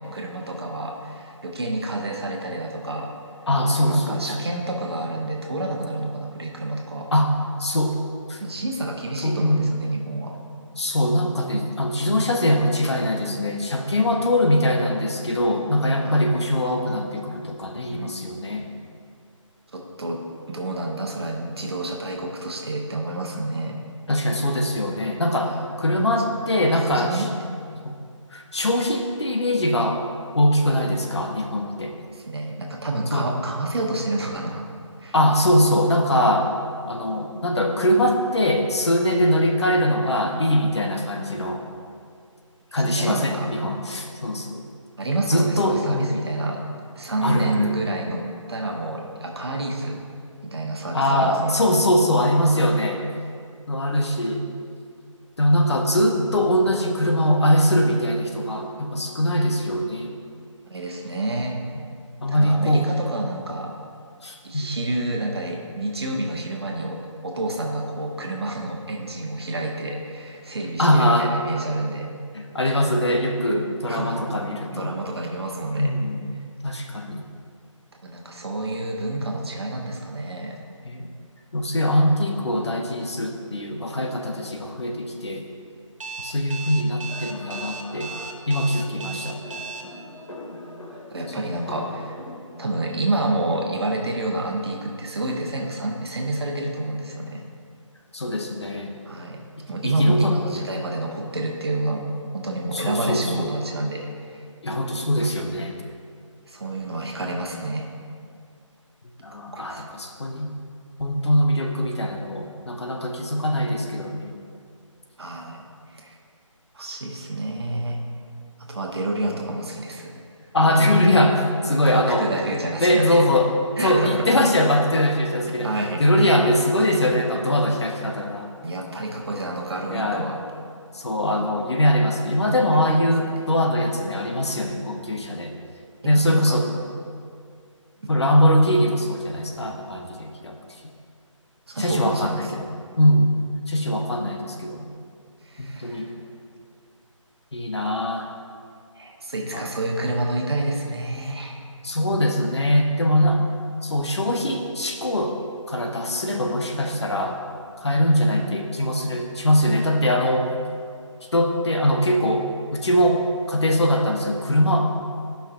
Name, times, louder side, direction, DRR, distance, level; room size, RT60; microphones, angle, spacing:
voice 1, 0.0-3.1 3.7-7.1 8.4-10.4 16.0-16.2 17.9-18.1 19.7-20.2 20.5-23.8 25.4-25.7 26.8-27.3 32.1-34.7 35.0-35.1 42.9-43.5 45.0-46.6 47.0-48.2 48.5-50.0 50.4-51.6 60.7-61.6 62.3-63.7 64.4-72.1 73.9-74.3 74.7-75.9 78.0-80.6 91.1-92.2 92.6-97.4 99.1-99.4 99.7-104.1 106.5-107.8 109.5-109.8 115.2-115.6 115.9-116.1 116.7-118.0 118.7-120.1 121.9-123.2 123.8-124.2 125.6-126.1 128.6-130.4 132.7-133.4 136.0-136.6 141.7-142.5 145.4-146.1 149.0-151.6, right 2 dB, 50° right, 0 dB, 1.1 m, -29 dB
voice 2, 3.5-4.5 7.1-7.3 7.6-8.0 8.3-8.4 9.2-9.6 10.8-18.7 24.1-27.3 27.8-30.0 30.3-31.9 33.1-33.3 35.1-36.5 36.9-41.6 42.7-44.6 45.3-46.3 47.2-47.7 50.9-53.0 53.7-54.5 55.4-60.1 62.2-62.9 64.2-64.7 70.8-71.3 72.3-74.9 75.8-76.3 76.6-77.2 80.8-81.1 81.5-85.4 86.2-88.1 88.5-89.4 91.7-91.9 98.1-98.9 99.8-100.7 102.7-103.5 104.6-105.7 109.2-110.5 111.0-114.3 120.5-122.3 122.8-123.5 123.8-125.7 126.0-128.5 129.9-130.3 130.9-135.6 136.0-136.7 138.1-140.6 141.8-142.7 143.0-143.3 143.7-144.8 145.6-146.1 147.5-148.3 149.5-149.6 151.8-153.4 153.8-155.3 155.7-157.4 157.8-160.5 161.3-163.2 163.5-164.9, left 1 dB, 55° left, 2 dB, 0.9 m, -22 dB
Alarm, 86.0-89.8, right 4 dB, 75° right, 1.1 m, -35 dB
sound 1, 87.1-92.8, left 1 dB, 80° left, 2.1 m, -41 dB
14.5 x 5.7 x 2.5 m, 2.3 s
figure-of-eight pair, 160°, 17 cm